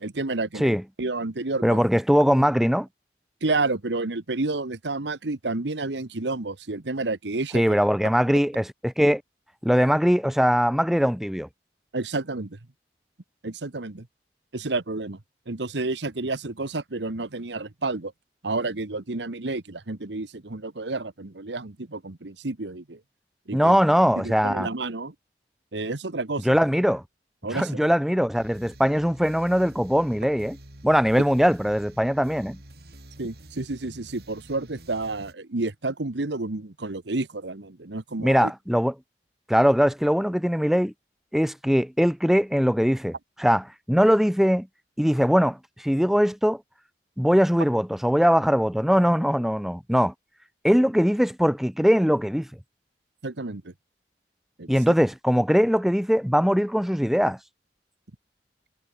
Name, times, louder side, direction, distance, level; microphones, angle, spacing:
voice 1, 0.0-1.9 3.4-7.6 11.9-12.6 13.4-14.1 14.5-15.2 15.5-18.1 18.4-23.0 23.5-23.8 24.2-25.1 25.7-26.5 27.4-27.9 33.2-38.5 53.2-53.7 54.6-54.7, right 3 dB, 80° right, 1.3 m, -30 dB
voice 2, 1.6-2.9 7.5-9.2 9.6-11.5 23.5-24.7 26.4-27.0 27.5-30.6 30.8-32.6 38.2-38.9 39.5-40.9 41.3-44.7 45.0-46.6 47.2-50.1 50.6-52.5 54.7-57.4, equal, ahead, 0.8 m, -21 dB
sound 1, 28.3-35.3, right 1 dB, 60° right, 5.3 m, -48 dB
head